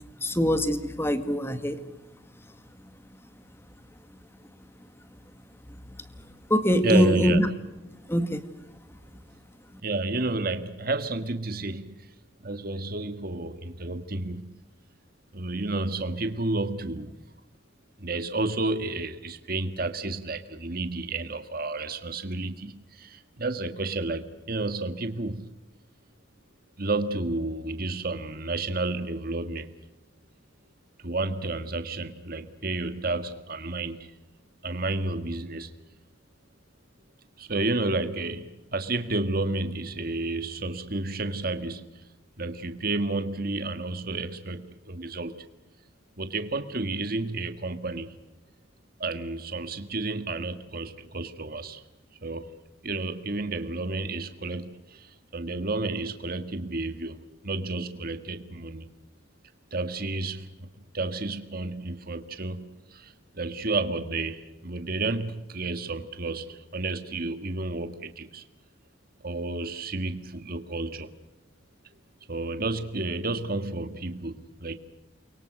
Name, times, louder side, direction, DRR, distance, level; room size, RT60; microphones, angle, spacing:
voice 1, 0.2-1.8 6.5-7.5 8.1-8.4, equal, 15° left, 9 dB, 2.0 m, -23 dB
voice 2, 6.8-7.5 9.8-12.1 12.4-14.5 15.3-17.1 18.0-25.5 26.8-29.7 31.0-34.2 34.6-35.7 37.4-42.1 42.4-45.3 46.2-48.2 49.0-51.8 52.2-52.5 52.8-58.9 59.7-60.7 60.9-68.4 69.2-71.1 72.3-74.8, right 2 dB, 50° right, 9 dB, 1.7 m, -31 dB
30.0 x 23.5 x 6.4 m, 1.0 s
head